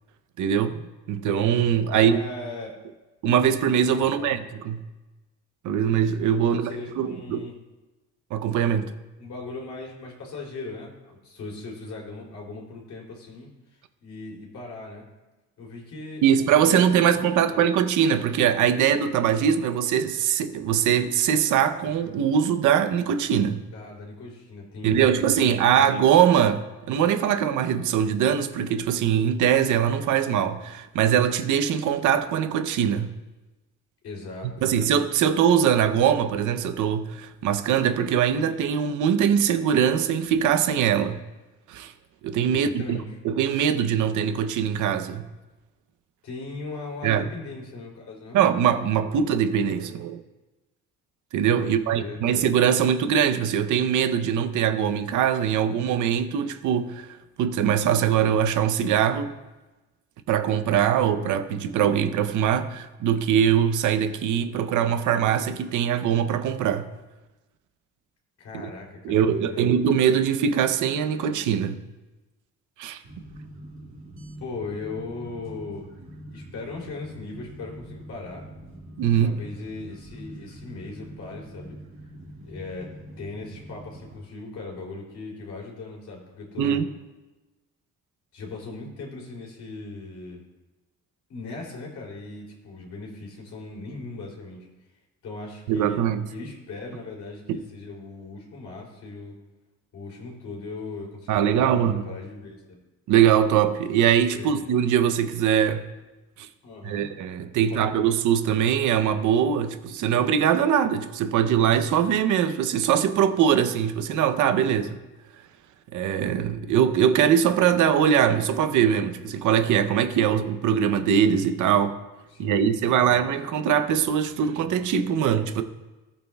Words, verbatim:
entendeu? Então, aí, uma vez por mês eu vou no médico. Uma vez por mês eu vou no Seria tipo médico, um, no acompanhamento. um bagulho mais, mais passageiro, né? Se você usar algum, alguma por um tempo assim e, e parar, né? Eu vi que Isso, para você não ter mais contato com a nicotina, porque a ideia do tabagismo é você, ce- você cessar com o uso da nicotina. da, da nicotina Entendeu? tem, Tipo assim, a tem, goma, eu não vou nem falar que ela é uma redução de danos, porque, tipo assim, em tese ela não faz mal, mas ela te deixa em contato com a nicotina. Tipo exato. assim, se eu, se eu tô usando a goma, por exemplo, se eu tô mascando, é porque eu ainda tenho muita insegurança em ficar sem ela. Eu tenho medo de, não- Exatamente. eu tenho medo de não ter nicotina em casa. Tem uma, uma É. dependência, no caso, né? Não, uma, uma puta dependência. Entendeu? E Pode uma, crer. uma insegurança muito grande. Tipo assim, eu tenho medo de não ter a goma em casa, em algum momento, tipo, putz, é mais fácil agora eu achar um cigarro para comprar ou para pedir para alguém para fumar do que eu sair daqui e procurar uma farmácia que tenha a goma para comprar. Caraca, cara, Eu, eu tenho eu. muito medo de ficar sem a nicotina. Pô, eu espero não chegar nesse nível, espero conseguir parar. Uhum. Talvez esse, esse mês eu pare, sabe? É, tendo esses papos assim contigo, cara, bagulho que, que vai ajudando, sabe? Porque eu tô. Uhum. Já passou muito tempo assim, nesse. Nessa, né, cara? E, tipo, os benefícios não são nenhum, basicamente. Então, acho que. Exatamente. Eu espero, na verdade, que esse seja o último maço, seja o, o último todo, eu, eu consigo Ah, legal, parar, mano. parar de vez, sabe? Legal, top. E aí, tipo, se um dia você quiser Aham. é, tentar pelo SUS também, é uma boa. Tipo, você não é obrigado a nada. Tipo, você pode ir lá e só ver mesmo. Tipo assim, só se propor assim. Tipo assim, não, tá, beleza. Eu, eu quero ir só pra dar, olhar, só pra ver mesmo. Tipo assim, qual é que é, como é que é o, o programa deles e tal. E aí Sim. você vai lá e vai encontrar pessoas de tudo quanto é tipo, mano. Tipo,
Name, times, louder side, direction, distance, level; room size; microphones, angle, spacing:
voice 1, 0.4-0.8 1.1-2.2 3.2-4.8 5.6-7.4 8.3-8.9 16.2-23.6 24.8-33.1 34.6-41.2 41.7-41.9 42.2-43.0 43.2-45.3 47.0-47.3 48.3-50.2 51.3-57.1 57.4-59.3 60.3-66.9 68.5-68.7 69.0-71.8 72.8-73.0 79.0-79.3 86.6-86.9 95.7-96.3 97.5-97.6 101.3-102.1 103.1-105.9 106.4-106.5 106.8-115.0 115.9-122.0 122.4-125.6, right 8 dB, 80° right, 0.8 m, -22 dB
voice 2, 1.7-2.8 4.2-4.4 6.4-7.6 9.2-13.5 14.0-15.1 15.6-17.7 23.6-25.9 34.0-34.7 42.5-43.1 46.2-48.4 51.6-52.4 68.4-69.7 74.4-75.9 76.3-78.5 79.2-81.8 82.4-82.9 83.2-86.8 88.3-90.4 91.3-94.7 95.2-96.0 96.3-99.3 99.9-102.8 104.3-104.6 106.6-107.1 107.7-107.9 122.3-123.2, left 3 dB, 70° left, 3.3 m, -38 dB
sound 1, 73.0-84.2, right 1 dB, 45° right, 1.8 m, -44 dB
14.5 x 8.4 x 2.3 m
cardioid pair, 90°, 30 cm